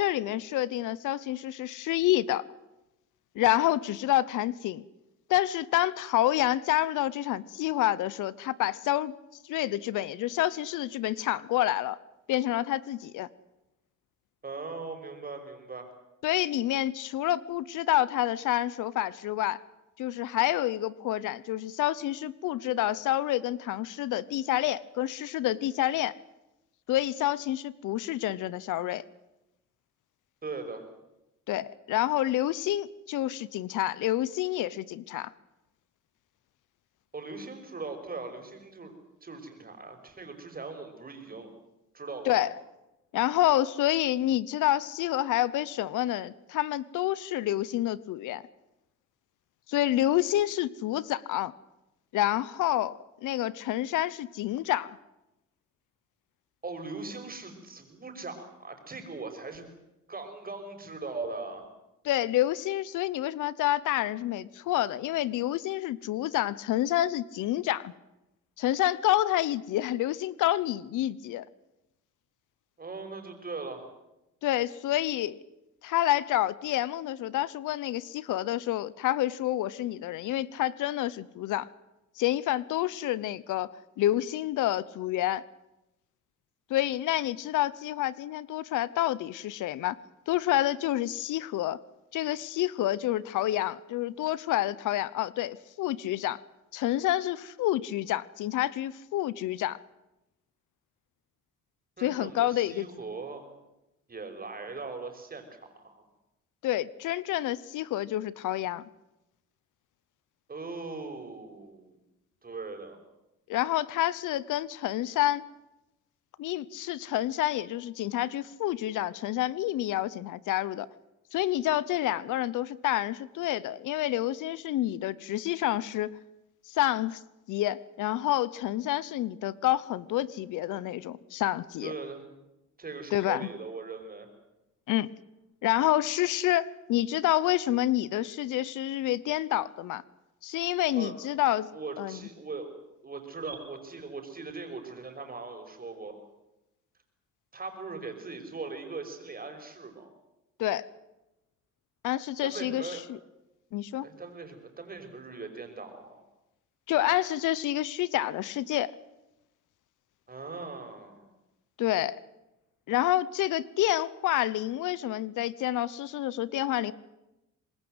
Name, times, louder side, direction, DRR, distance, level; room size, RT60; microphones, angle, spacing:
voice 1, 0.0-2.4 3.3-4.8 5.3-9.1 9.4-12.0 12.3-13.3 16.2-19.6 20.0-26.1 26.9-29.0 31.5-35.3 42.3-42.5 43.1-48.4 49.7-51.5 52.1-55.0 62.0-67.9 68.6-71.4 74.4-75.4 75.8-81.7 82.2-83.7 84.0-85.4 86.7-90.0 90.3-91.8 92.1-96.4 96.7-99.8 102.0-102.9 106.6-108.8 113.5-115.4 116.4-120.9 121.3-126.1 126.7-127.2 127.5-131.9 133.1-133.5 134.9-135.1 135.6-140.0 140.4-141.7 142.0-142.2 150.6-150.9 152.0-153.2 153.7-154.1 156.9-158.9 161.8-162.2 162.9-166.9, left 14 dB, 85° left, 20 dB, 0.9 m, -28 dB
voice 2, 14.4-15.9 30.4-30.9 37.1-38.9 39.2-41.5 41.9-42.5 56.6-59.6 60.1-61.7 72.8-73.9 102.0-103.4 104.1-106.0 110.5-111.9 112.4-113.0 131.8-132.2 132.8-134.3 140.9-141.1 141.7-142.7 143.0-146.2 147.5-150.1 152.4-153.0 154.0-156.2 160.3-161.3, right 3 dB, 30° right, 6 dB, 5.9 m, -40 dB
25.5 x 20.5 x 8.0 m, 0.93 s
cardioid pair, 90°, 30 cm